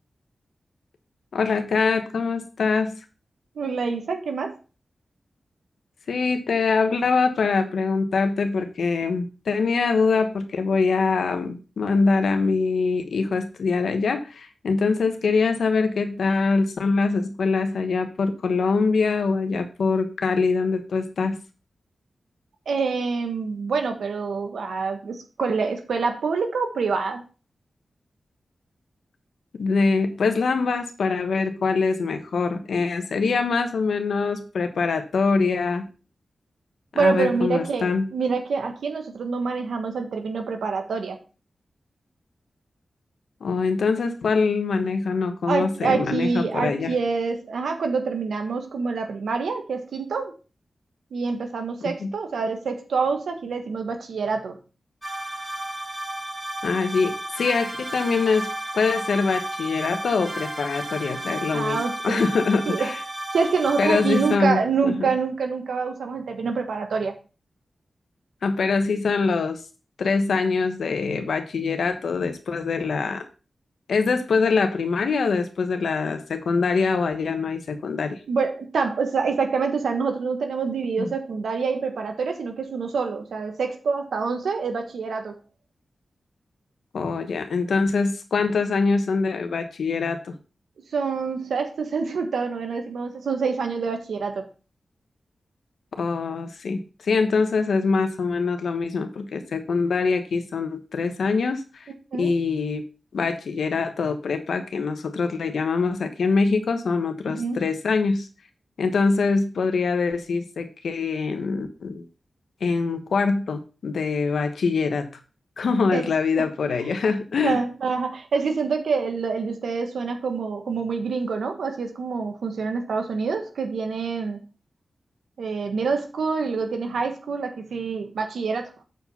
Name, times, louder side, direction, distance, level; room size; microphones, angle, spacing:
voice 1, 1.3-2.9 6.1-21.4 29.6-35.8 36.9-38.1 43.4-46.9 51.8-52.1 56.6-58.5 58.7-61.8 62.0-63.0 63.8-65.1 68.4-69.6 70.0-73.2 73.9-78.2 81.0-81.1 86.9-90.3 96.0-102.8 103.1-108.3 108.8-112.0 112.6-115.1 115.6-117.6, left 4 dB, 85° left, 1.2 m, -24 dB
voice 2, 3.5-4.6 22.7-27.2 36.9-41.2 45.5-50.3 51.1-54.6 61.5-62.2 62.7-62.9 63.3-67.2 78.3-85.4 90.9-94.5 102.1-102.4 107.3-107.6 115.9-116.0 116.4-116.5 116.8-116.9 117.4-124.4 125.4-128.7, right 5 dB, 90° right, 1.3 m, -26 dB
sound 1, 55.0-64.4, right 1 dB, 20° right, 1.3 m, -33 dB
7.7 x 4.8 x 5.6 m
cardioid pair, 45°, 0 cm